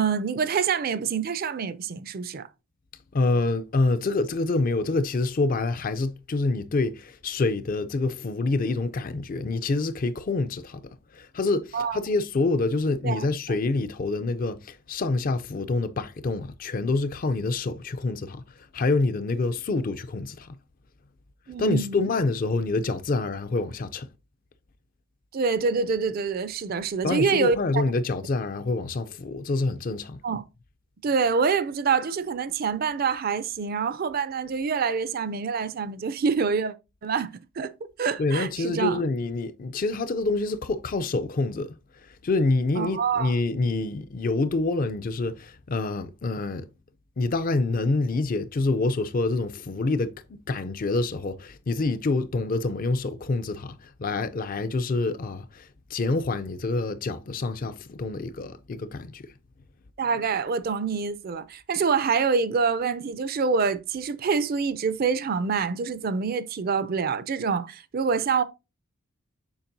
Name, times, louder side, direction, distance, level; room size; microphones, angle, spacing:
voice 1, 0.0-2.5 11.7-12.0 13.0-13.3 21.5-22.1 25.3-27.8 30.2-30.4 31.0-36.7 37.0-39.0 42.8-43.4 60.0-68.4, right 5 dB, 40° right, 0.4 m, -26 dB
voice 2, 3.1-10.8 11.1-18.4 18.7-20.5 21.6-24.1 27.0-30.2 38.2-41.8 42.2-46.7 47.2-50.1 50.5-53.7 54.0-59.2, left 3 dB, 40° left, 0.4 m, -26 dB
7.1 x 5.2 x 2.6 m
head